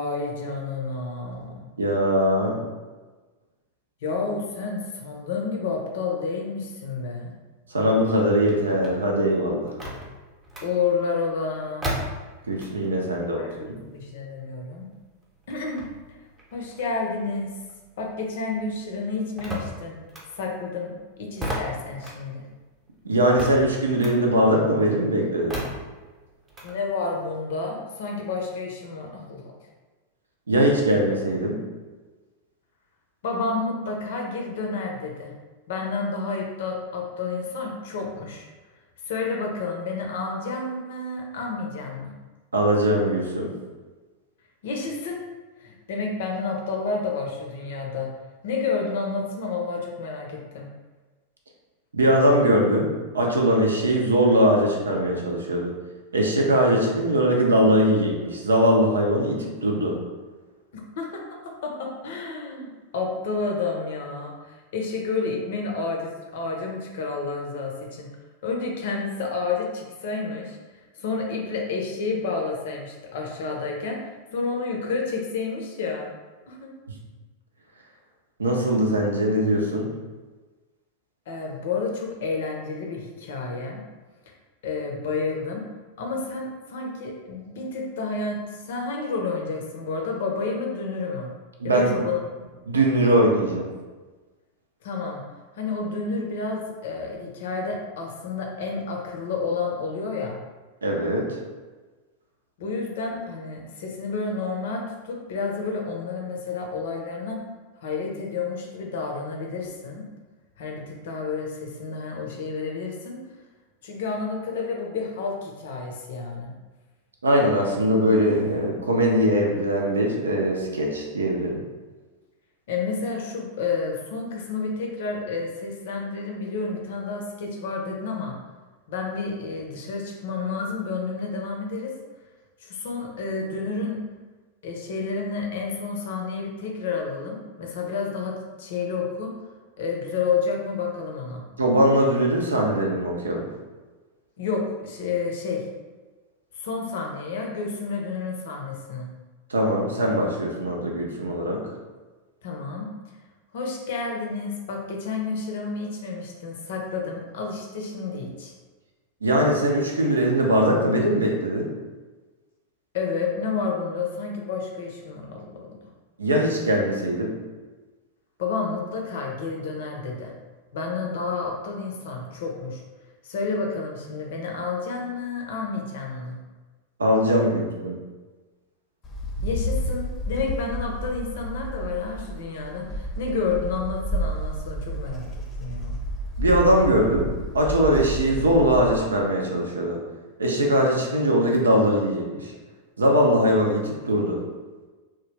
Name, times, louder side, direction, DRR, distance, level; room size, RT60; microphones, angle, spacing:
voice 1, 0.0-1.5 4.0-7.3 10.6-11.9 13.4-14.9 15.5-15.8 16.5-17.5 18.0-20.0 20.3-22.5 26.6-29.5 33.2-35.3 35.7-38.5 39.1-42.2 44.6-45.2 45.6-48.1 48.4-50.7 60.7-68.1 68.4-70.6 71.0-74.0 74.3-76.1 76.5-76.7 81.3-83.8 84.6-85.7 86.0-91.3 91.6-92.2 94.8-95.2 95.5-100.4 102.6-107.4 107.8-110.1 110.6-113.2 113.8-116.5 122.7-128.3 128.9-131.9 132.6-134.0 134.6-139.3 139.8-141.4 144.4-145.6 146.6-149.1 152.4-152.9 153.5-158.5 162.9-165.7 168.4-170.3 170.7-172.8 173.2-176.4 179.4-185.3 185.6-186.0, left 4 dB, 55° left, 0 dB, 0.6 m, -30 dB
voice 2, 1.8-2.6 7.7-9.7 12.5-13.8 23.0-25.6 30.5-31.6 42.5-43.5 51.9-52.9 53.1-55.7 56.1-59.9 76.9-77.0 78.4-79.9 91.6-91.9 92.7-93.7 100.8-101.3 117.2-121.6 141.6-143.4 149.5-151.6 159.2-161.7 166.2-167.3 177.0-178.0 186.4-187.3 187.5-190.0 190.4-192.4 193.0-194.4, equal, 75° right, 1 dB, 0.5 m, -21 dB
Telephone hang off in different ways, 7.9-13.0 13.3-18.2 18.5-26.7, equal, 20° right, 0.8 m, -37 dB
Wind, 179.0-189.1, equal, 20° left, 0.7 m, -31 dB
3.2 x 2.2 x 3.2 m, 1.3 s
figure-of-eight pair, 90°, 0 cm